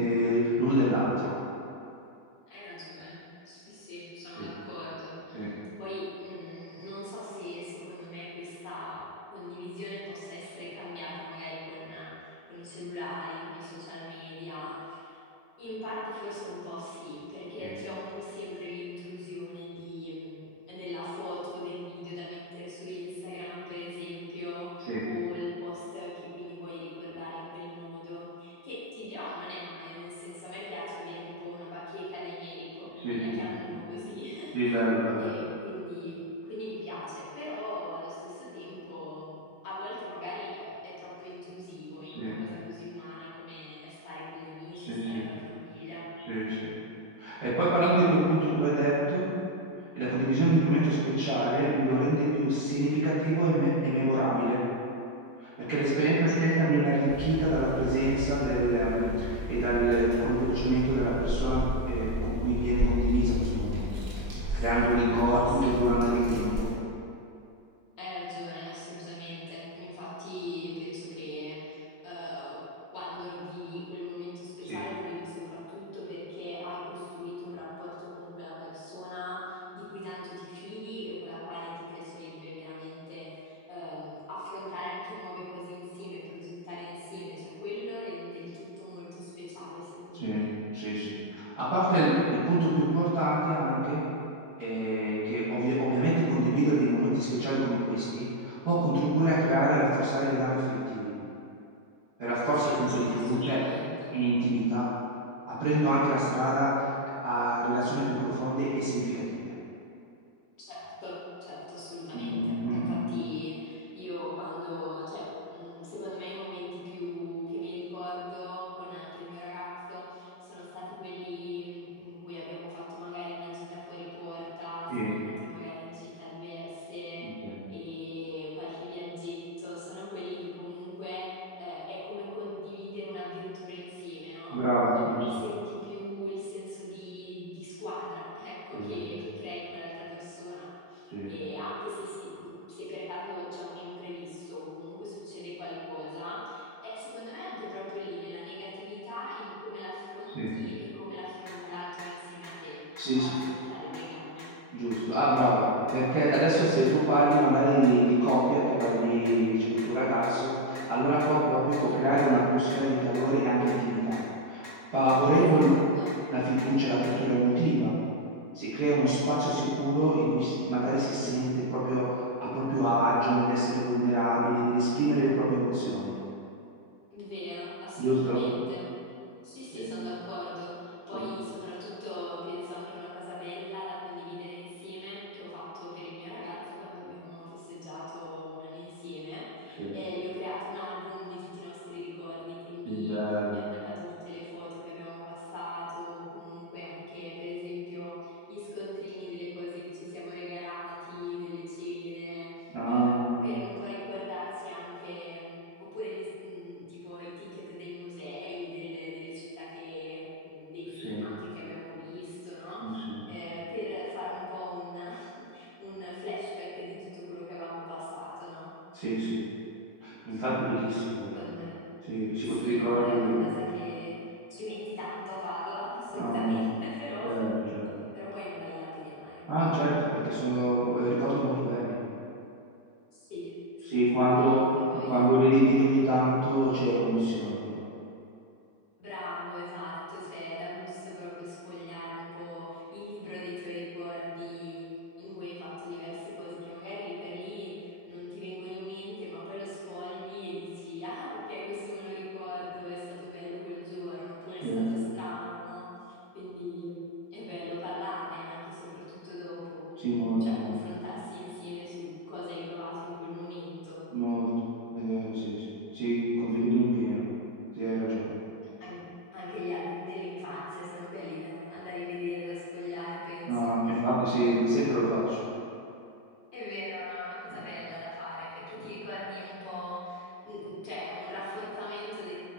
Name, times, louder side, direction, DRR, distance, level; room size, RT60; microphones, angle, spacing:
voice 1, 0.0-1.3 4.4-4.5 5.3-5.5 17.6-17.7 24.9-25.0 33.0-33.4 34.5-35.3 42.0-42.3 44.8-45.2 46.3-46.7 47.2-49.3 49.9-54.6 55.4-63.9 64.4-66.7 74.7-74.8 90.1-90.4 90.7-94.0 94.6-101.1 102.2-103.6 104.1-104.9 105.5-107.0 107.2-109.5 112.1-113.0 124.9-125.1 127.2-127.5 134.5-135.3 138.7-138.9 141.1-141.3 150.3-150.5 153.0-153.3 154.7-164.2 164.5-164.6 164.9-165.7 166.3-168.0 168.5-176.1 178.0-178.4 179.7-179.9 181.1-181.2 189.8-189.9 192.8-193.6 202.7-203.4 211.0-211.2 212.8-213.2 218.9-219.4 220.0-221.4 222.1-223.5 226.2-226.6 227.2-227.9 229.5-232.0 233.9-234.6 235.1-237.8 254.6-254.9 260.0-260.7 264.1-264.5 264.9-265.6 265.9-267.2 267.7-268.3 273.5-275.4 277.5-277.6 278.8-278.9, right 1 dB, 50° right, -15 dB, 0.8 m, -26 dB
voice 2, 2.5-3.2 3.4-15.2 15.6-34.8 35.1-39.4 39.6-46.0 50.9-51.0 56.0-56.7 64.5-64.9 65.4-65.8 68.0-72.6 72.9-90.5 99.4-99.6 102.5-102.7 103.1-104.1 110.6-111.2 111.4-127.2 127.7-134.6 134.9-154.5 161.8-162.0 165.3-166.1 169.5-169.6 177.1-178.8 179.4-218.7 220.3-220.6 221.3-221.7 222.4-224.1 224.5-227.4 228.1-229.7 233.2-233.5 233.8-235.4 239.0-244.8 245.2-257.0 257.3-264.0 266.4-266.6 268.8-274.0 276.5-282.3, left 1 dB, 70° left, -9 dB, 1.5 m, -40 dB
sound 1, 57.1-66.7, left 1 dB, 85° right, 0.7 m, -33 dB
sound 2, 151.5-151.6 152.0-152.1 152.4-152.5 152.9-153.0 153.4-153.5 153.9-154.0 154.4-154.5 154.9-155.0 155.4-155.5 155.9-156.0 156.3-156.4 156.8-156.9 157.3-157.4 157.8-157.9 158.3-158.4 158.8-158.9 159.2-159.3 159.7-159.8 160.2-160.3 160.7-160.8 161.2-161.3 161.7-161.8 162.2-162.3 162.7-162.8 163.1-163.2 163.7-163.8 164.1-164.2 164.6-164.7 165.1-165.2 165.6-165.7 166.0-166.1 166.6-166.7 167.0-167.1, left 1 dB, 50° left, 0.6 m, -45 dB
3.5 x 2.5 x 2.2 m, 2.7 s
omnidirectional pair, 2.1 m